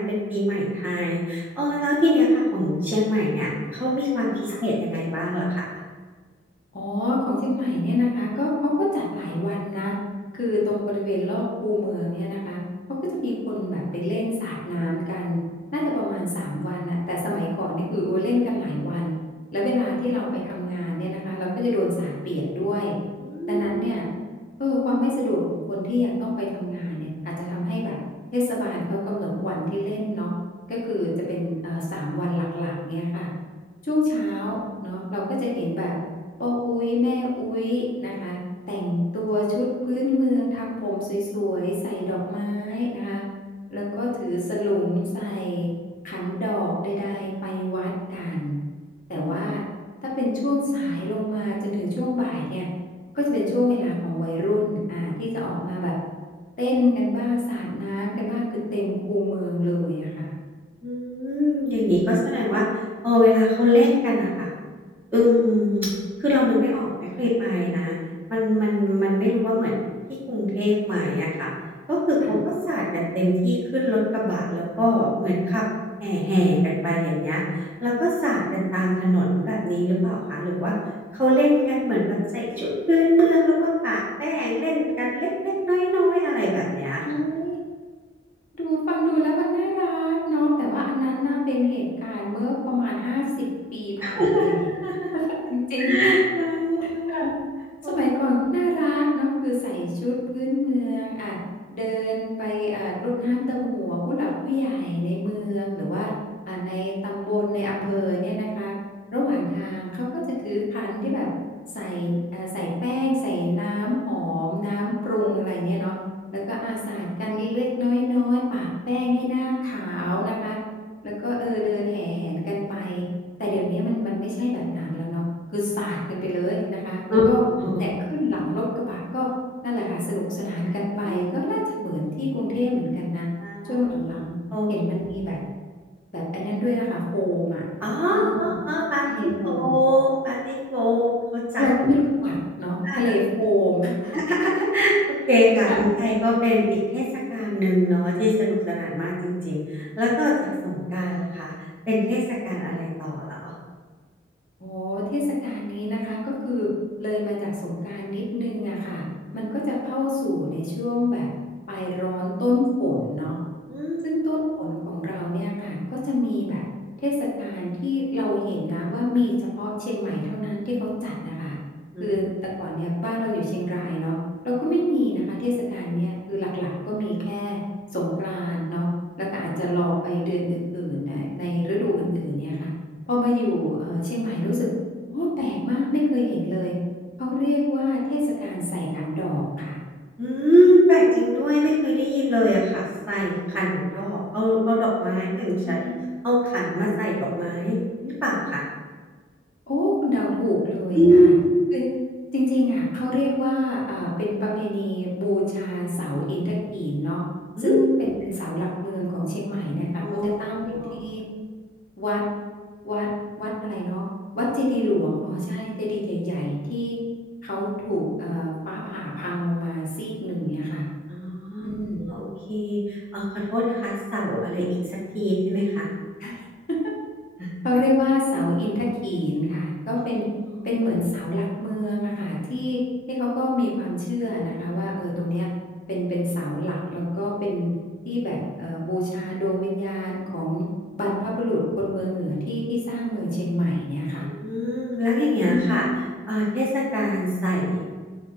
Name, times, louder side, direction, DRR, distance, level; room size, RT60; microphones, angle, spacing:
voice 1, 0.0-5.7 23.2-23.7 49.1-49.3 60.8-62.6 63.0-64.5 65.1-65.9 66.2-68.0 68.3-69.8 70.3-71.5 71.9-75.6 76.0-80.7 81.1-87.0 94.0-95.1 95.8-97.3 97.8-98.0 127.1-127.2 127.6-127.7 131.1-131.2 133.4-133.8 134.5-134.7 137.8-141.7 142.8-143.0 144.1-151.5 151.9-153.5 163.7-164.1 171.9-172.2 190.2-195.8 196.2-198.6 200.9-201.6 207.6-207.7 209.9-210.3 210.6-210.9 221.1-221.7 222.0-225.9 227.4-227.5 230.5-230.6 244.4-245.8 246.3-247.8, left 1 dB, 10° right, -8 dB, 0.9 m, -22 dB
voice 2, 6.7-9.9 10.4-12.6 13.2-15.4 15.7-19.1 19.5-22.9 23.5-24.0 24.6-28.0 28.3-30.3 30.7-33.3 33.8-35.9 36.4-38.4 38.7-43.2 43.7-45.7 46.0-48.6 49.1-49.6 50.0-52.7 53.1-55.9 56.6-60.3 72.2-72.3 87.0-87.6 88.6-94.7 95.1-95.9 96.8-97.3 97.9-101.4 101.7-106.1 106.5-108.7 109.1-111.3 111.7-115.9 116.3-120.6 121.0-123.0 123.4-125.2 125.5-127.4 127.8-129.3 129.6-133.3 133.7-134.4 134.7-135.4 136.1-137.6 138.1-138.5 139.1-139.7 141.5-144.1 145.7-145.8 154.6-156.7 157.0-159.0 159.3-161.3 161.7-163.4 164.0-166.6 167.0-171.6 172.0-172.3 172.6-174.2 174.4-177.6 177.9-178.9 179.2-182.7 183.1-184.7 185.1-186.7 187.2-189.8 195.6-195.9 199.7-201.3 201.7-201.9 202.3-207.2 207.6-211.2 212.0-212.2 212.8-213.1 213.4-214.1 214.3-217.0 217.4-220.8 221.6-222.0 226.2-226.3 227.6-230.2 230.6-232.8 233.1-235.5 235.9-237.7 238.0-240.7 241.0-244.3 245.4-245.8, left 1 dB, 45° left, -4 dB, 0.8 m, -26 dB
3.8 x 2.2 x 3.8 m, 1.4 s
head